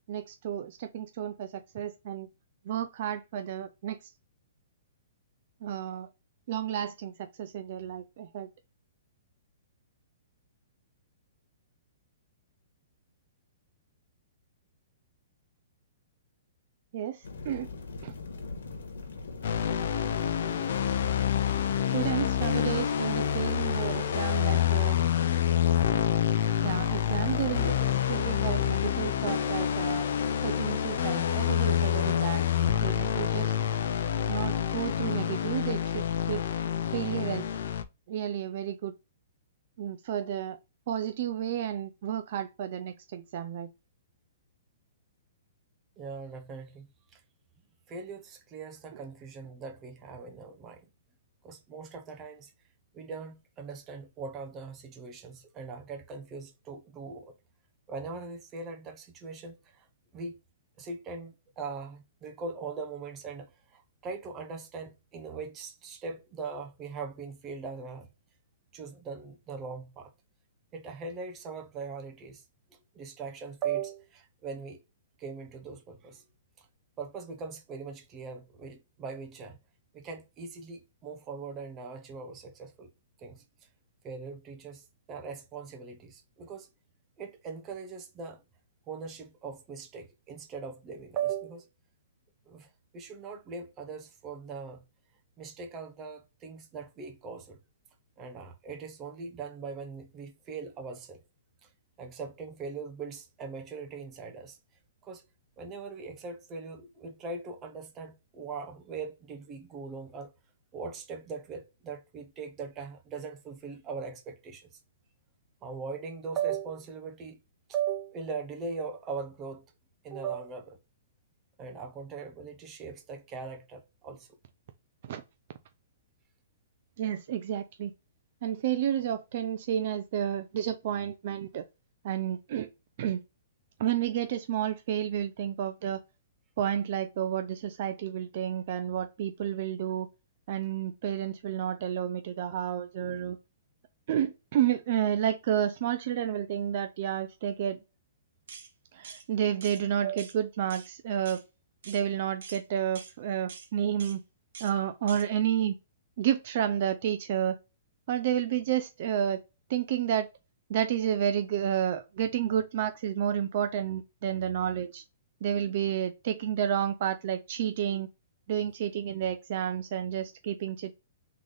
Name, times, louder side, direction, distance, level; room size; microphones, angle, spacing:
voice 1, 0.1-2.3 2.7-4.1 5.6-6.1 6.5-8.5 16.9-17.7 18.0-18.1 21.9-25.0 26.6-30.1 30.4-33.5 34.3-36.4 36.9-37.5 38.1-38.9 39.8-40.6 40.9-43.7 125.0-125.2 127.0-127.9 128.4-131.6 132.0-132.7 133.0-133.2 133.8-136.0 136.6-140.1 140.5-143.4 144.1-147.8 148.9-151.4 151.9-154.2 154.6-155.7 156.2-157.6 158.1-159.4 159.7-160.3 160.7-165.0 165.4-168.1 168.5-170.9, right 10 dB, 45° right, 0.4 m, -31 dB
sound 1, 17.2-24.6, left 3 dB, 90° left, 1.4 m, -43 dB
sound 2, 19.4-37.8, left 9 dB, 60° left, 0.5 m, -27 dB
voice 2, 27.5-27.8 46.0-46.9 47.1-47.2 47.9-50.8 51.4-52.5 52.9-57.3 57.9-59.9 60.1-60.4 60.8-63.5 63.7-68.1 68.7-70.1 70.7-72.4 72.9-74.8 75.2-76.2 76.6-76.7 77.0-79.6 79.9-82.9 83.2-83.4 84.0-86.7 87.2-88.4 88.9-91.7 92.5-92.7 92.9-94.9 95.4-97.6 98.2-101.2 101.6-101.7 102.0-104.6 105.0-105.2 105.6-110.3 110.7-114.7 115.6-117.4 117.7-119.6 120.0-120.8 121.6-124.3 150.0-150.3, right 5 dB, 20° right, 0.7 m, -40 dB
sound 3, 148.5-148.7 149.0-149.2 149.6-149.8 150.2-150.4 150.7-150.9 151.2-151.4 151.8-152.0 152.4-152.6 152.9-153.1 153.5-153.7 154.0-154.2 154.5-154.7 155.1-155.2, right 6 dB, 65° right, 1.1 m, -45 dB
3.8 x 3.1 x 3.9 m
hypercardioid pair, 165°, 0 cm